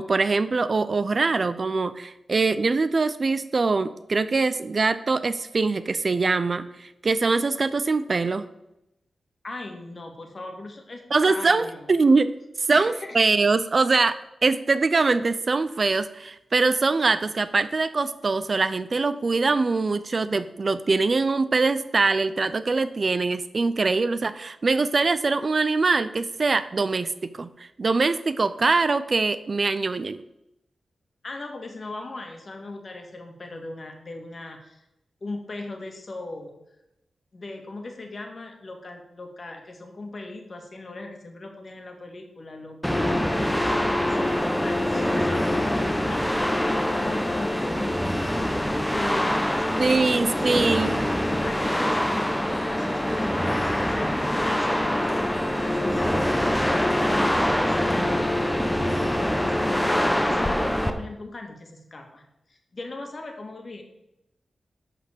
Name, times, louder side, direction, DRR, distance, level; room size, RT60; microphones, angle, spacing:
voice 1, 0.0-8.5 11.1-12.3 12.6-30.2 49.8-51.0, right 3 dB, 40° right, 13 dB, 0.4 m, -23 dB
voice 2, 9.4-11.9 12.7-13.2 31.2-34.8 35.2-36.5 37.3-42.8 43.3-48.2 48.9-50.6 51.3-58.3 58.7-63.8, left 2 dB, 40° left, 4 dB, 1.8 m, -39 dB
sound 1, 42.8-60.9, left 1 dB, 5° left, 0.8 m, -24 dB
11.0 x 4.2 x 7.0 m, 0.87 s
wide cardioid pair, 130°, 0 cm